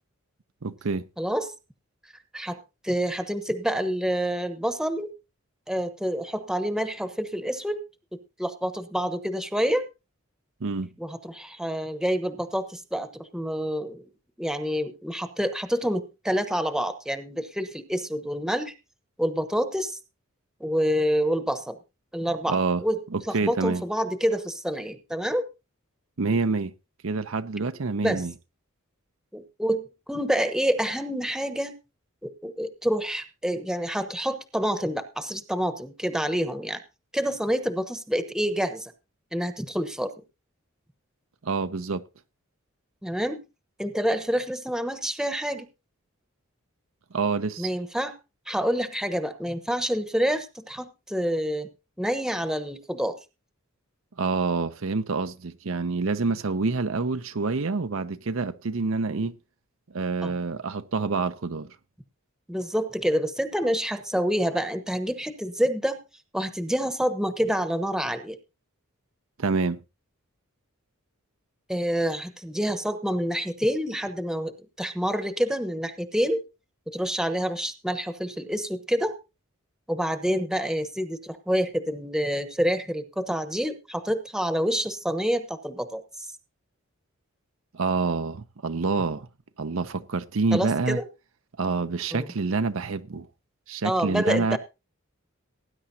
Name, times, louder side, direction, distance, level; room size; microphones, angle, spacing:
voice 1, 0.6-1.0 10.6-10.9 22.5-22.8 23.1-23.8 26.2-26.7 27.0-28.3 41.4-42.0 47.1-47.7 54.2-59.3 59.9-61.8 69.4-69.8 87.7-89.3 89.6-91.0 91.6-93.3 93.7-94.6, right 4 dB, 65° right, 0.7 m, -27 dB
voice 2, 1.2-1.5 2.3-2.6 2.8-5.1 5.7-7.8 8.4-9.8 11.0-14.1 14.4-18.7 19.2-20.0 20.6-21.8 22.1-25.4 28.0-28.2 29.3-31.7 32.2-36.8 37.1-38.9 39.3-40.1 43.0-43.4 43.8-45.7 47.6-48.1 48.5-51.7 52.0-53.2 60.2-60.3 62.5-66.0 66.3-68.4 71.7-76.4 76.9-79.1 79.9-86.3 90.5-91.1 92.1-92.3 93.8-94.6, equal, 5° right, 1.0 m, -27 dB
18.5 x 10.0 x 2.8 m
head